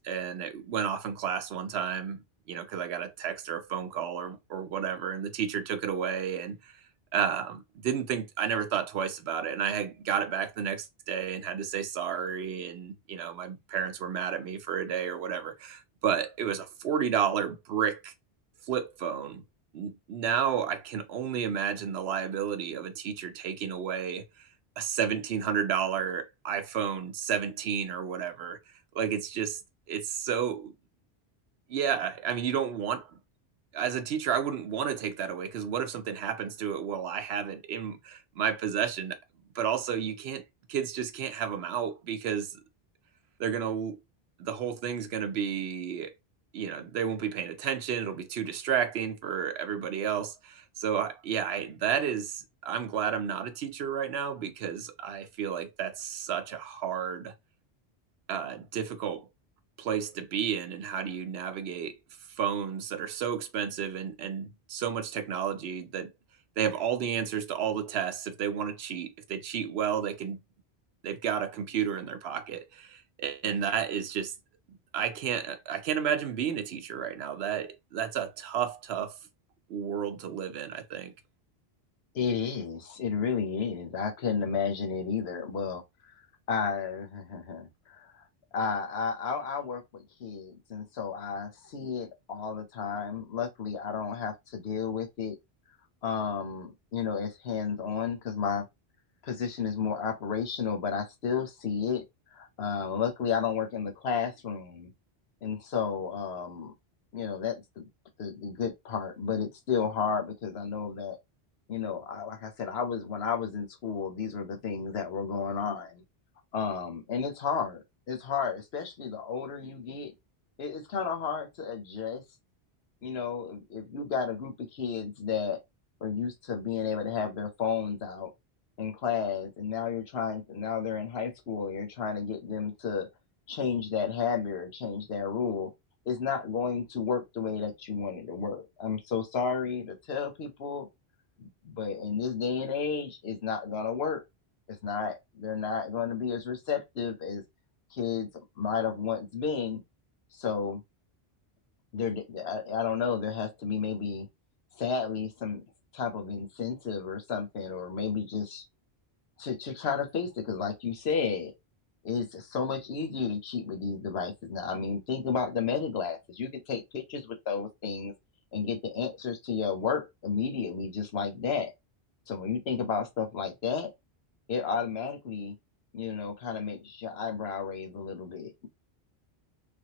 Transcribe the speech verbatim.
and it went off in class one time, you know, because I got a text or a phone call or or whatever, and the teacher took it away and um, didn't think I never thought twice about it, and I had got it back the next day and had to say sorry, and you know my parents were mad at me for a day or whatever, but it was a forty dollar brick flip phone. N- Now I can only imagine the liability of a teacher taking away a seventeen hundred dollar iPhone seventeen or whatever. Like it's just it's so yeah, I mean, you don't want as a teacher, I wouldn't wanna take that away because what if something happens to it while I have it in my possession? But also, you can't kids just can't have them out because they're gonna the whole thing's gonna be, you know, they won't be paying attention, it'll be too distracting for everybody else. So, I yeah, I that is I'm glad I'm not a teacher right now because I feel like that's such a hard uh, difficult place to be in and how do you navigate phones that are so expensive and and so much technology that they have all the answers to all the tests if they want to cheat if they cheat well they can they've got a computer in their pocket and that is just i can't i can't imagine being a teacher right now that that's a tough tough world to live in, I think. It is. It really is. I couldn't imagine it either. Well, I I, I I I work with kids, and so I see it all the time. Luckily, I don't have to deal with it, um, you know, as hands on because my position is more operational, but I still see it. Uh, luckily, I don't work in the classroom, and so um, you know that's the, the the good part. But it's still hard because I know that you know, I, like I said, I was when I was in school, these were the things that were going on, um, and it's hard. It's hard, especially the older you get. It, it's kind of hard to adjust. You know, if, if you got a group of kids that are used to being able to have their phones out in class, and now you're trying to now they're in high school, and you're trying to get them to change that habit or change that rule. It's not going to work the way that you want it to work. I'm so sorry to tell people, but in this day and age, it's not gonna work. It's not. They're not going to be as receptive as kids might have once been. So there, I, I don't know. There has to be maybe, sadly, some type of incentive or something, or maybe just to, to try to face it. Because, like you said, it's so much easier to cheat with these devices now. I mean, think about the Meta glasses. You can take pictures with those things and get the answers to your work immediately, just like that. So when you think about stuff like that, it automatically, you know, kind of makes your eyebrow raise a little bit.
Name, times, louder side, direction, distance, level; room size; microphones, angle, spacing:
voice 1, 0.0-6.8 7.1-18.1 18.7-19.4 19.7-24.5 24.8-28.6 28.9-29.6 29.9-30.7 31.7-33.2 33.7-39.2 39.5-40.4 40.7-42.6 43.4-44.0 44.4-46.1 46.5-57.3 58.3-59.3 59.8-61.9 62.4-66.1 66.6-70.4 71.0-74.3 74.7-79.2 79.7-81.1, right 8 dB, 75° right, 0.9 m, -31 dB
voice 2, 82.1-85.8 86.5-88.2 88.5-95.3 96.0-98.7 99.2-102.0 102.3-104.9 105.4-106.7 107.1-107.9 108.2-111.2 111.7-116.0 116.5-120.1 120.6-122.2 123.0-125.6 126.0-128.3 128.8-133.1 133.5-135.7 136.1-140.9 141.4-144.2 144.7-147.4 147.9-148.3 148.6-149.8 150.3-150.8 151.9-154.3 154.8-155.6 155.9-158.6 159.4-161.5 162.0-168.1 168.5-171.7 172.3-173.9 174.5-175.6 175.9-178.7, left 6 dB, 75° left, 1.0 m, -32 dB
3.4 x 2.3 x 2.9 m
omnidirectional pair, 1.1 m